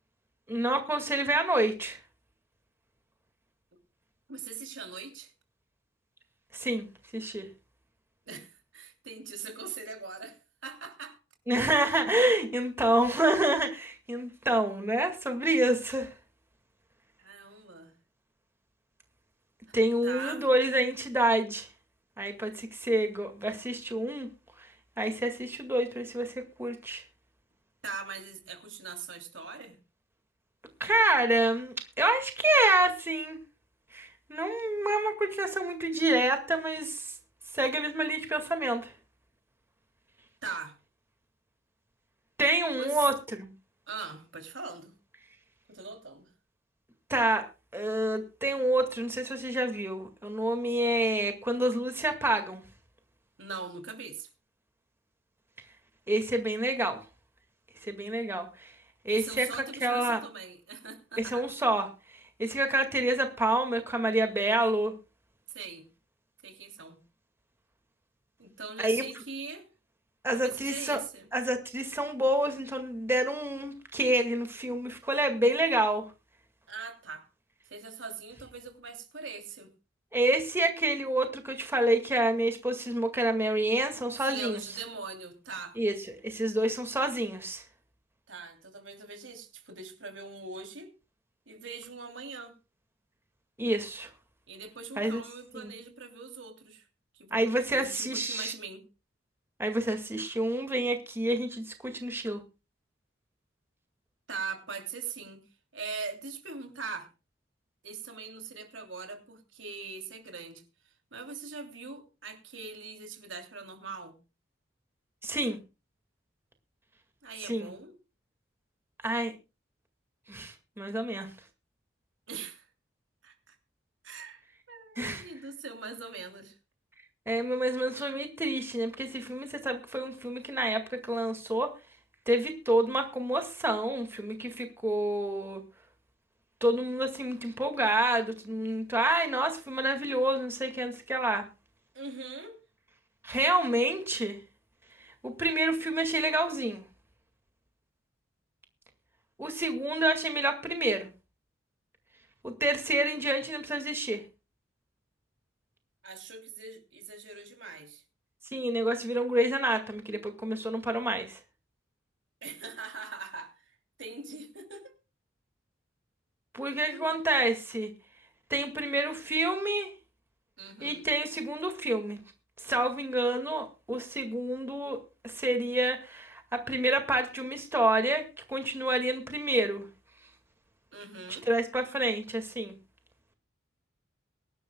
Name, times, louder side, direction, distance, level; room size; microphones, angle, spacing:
voice 1, 0.5-2.0 6.5-6.9 7.1-7.5 11.5-16.1 19.7-21.7 22.2-24.3 25.0-27.0 30.8-33.4 33.9-37.1 37.5-38.9 42.4-43.5 47.1-47.5 47.7-52.6 56.1-57.0 57.8-58.7 59.0-59.5 59.8-60.2 61.2-61.9 62.4-64.9 68.8-69.1 70.2-71.0 71.3-76.0 80.1-84.6 85.8-85.9 86.2-87.6 93.6-94.1 95.0-95.2 95.6-95.7 97.3-98.5 99.6-102.4 115.2-115.6 117.4-117.7 119.0-119.3 120.3-121.3 125.0-125.2 127.3-131.7 132.3-135.6 136.6-141.4 143.2-144.4 145.2-146.8 149.4-151.1 152.4-154.2 158.5-161.4 166.5-167.9 168.5-169.9 170.8-172.2 172.6-178.2 178.5-179.9 181.5-182.7, right 1 dB, 15° right, 2.0 m, -28 dB
voice 2, 4.3-5.3 8.3-11.2 17.2-17.9 20.0-20.5 27.8-29.8 40.4-40.7 42.8-43.1 43.9-44.9 45.7-46.3 53.4-54.3 59.1-61.5 65.5-65.9 66.4-67.0 68.4-69.7 70.3-71.3 76.7-77.3 77.7-79.7 84.2-85.8 88.3-90.9 91.5-92.5 94.5-96.9 97.1-98.8 104.3-105.4 105.7-107.1 107.8-110.6 111.1-114.2 117.2-117.9 122.3-122.7 123.2-123.5 124.0-124.4 124.7-126.6 141.9-142.6 156.0-158.0 162.4-164.9 166.6-167.1 170.6-171.1 180.9-181.5, right 5 dB, 80° right, 3.1 m, -41 dB
23.5 x 12.0 x 2.3 m
head